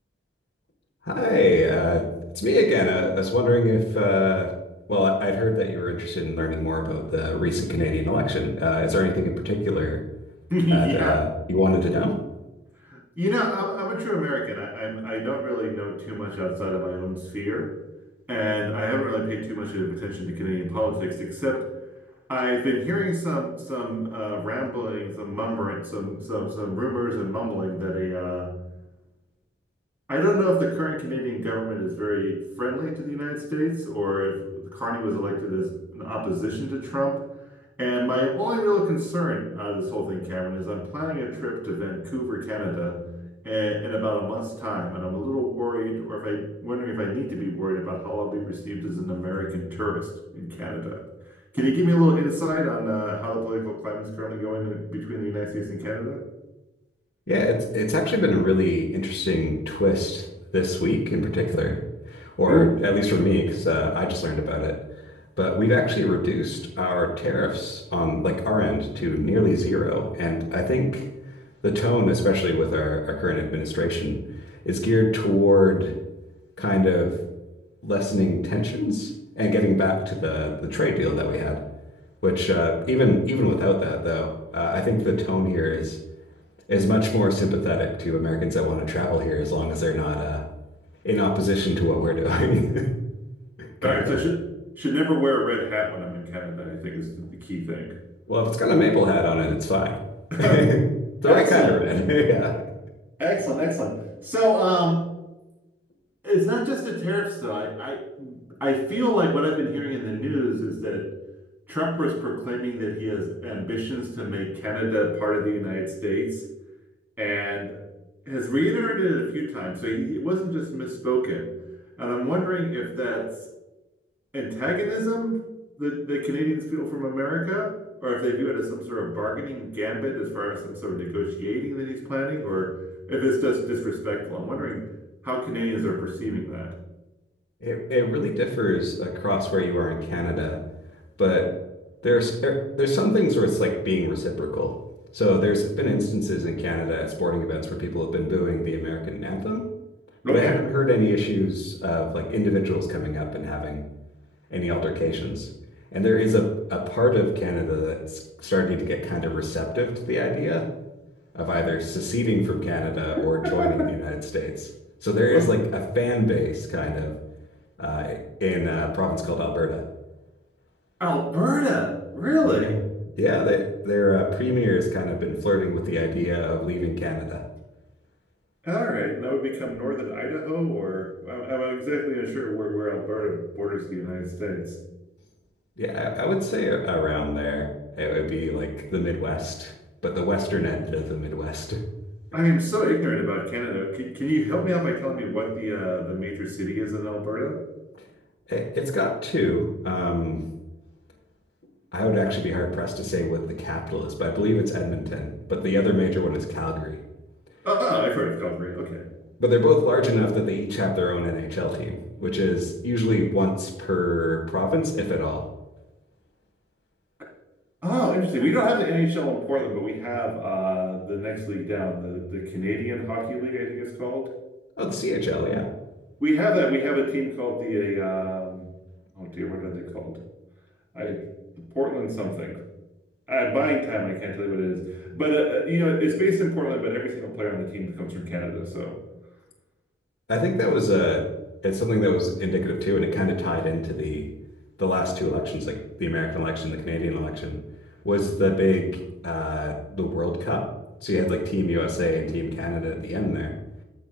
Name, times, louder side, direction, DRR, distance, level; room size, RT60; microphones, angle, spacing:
voice 1, 1.0-2.0 2.3-4.5 4.9-10.0 10.7-12.1 57.3-60.3 60.5-61.8 62.1-64.7 65.4-71.1 71.6-75.9 76.6-77.2 77.8-81.6 82.2-86.0 86.7-90.4 91.0-92.9 93.6-94.2 98.3-100.0 100.4-100.8 101.2-102.5 137.6-140.6 141.2-141.5 142.0-144.7 145.1-149.6 150.3-153.8 154.5-155.5 155.9-160.7 161.3-164.7 165.0-167.1 167.8-169.8 172.4-172.8 173.1-177.4 185.8-187.7 187.9-189.7 190.0-191.8 198.5-200.4 201.9-207.0 209.4-215.4 224.8-225.6 240.3-241.2 241.6-244.3 244.8-247.6 248.0-250.6 251.0-253.5, left 1 dB, 65° left, -3 dB, 1.3 m, -24 dB
voice 2, 10.5-11.2 12.9-17.7 18.3-21.6 22.3-28.5 30.1-37.2 37.8-43.0 43.4-51.0 51.5-56.2 62.4-62.7 93.8-94.4 94.8-97.9 100.3-100.6 101.2-101.7 103.2-105.0 106.2-111.0 111.7-116.4 117.2-117.8 118.3-121.5 122.0-123.3 124.3-125.4 125.8-127.7 128.0-132.7 133.1-134.9 135.2-136.7 150.2-150.6 163.6-163.9 165.3-165.5 171.0-172.8 178.6-184.7 192.3-197.6 207.6-209.1 217.8-224.3 226.2-228.7 229.2-230.2 230.9-231.2 231.6-232.6 233.3-239.0, equal, 10° right, -3 dB, 3.2 m, -26 dB
14.5 x 7.3 x 2.3 m, 1.0 s
head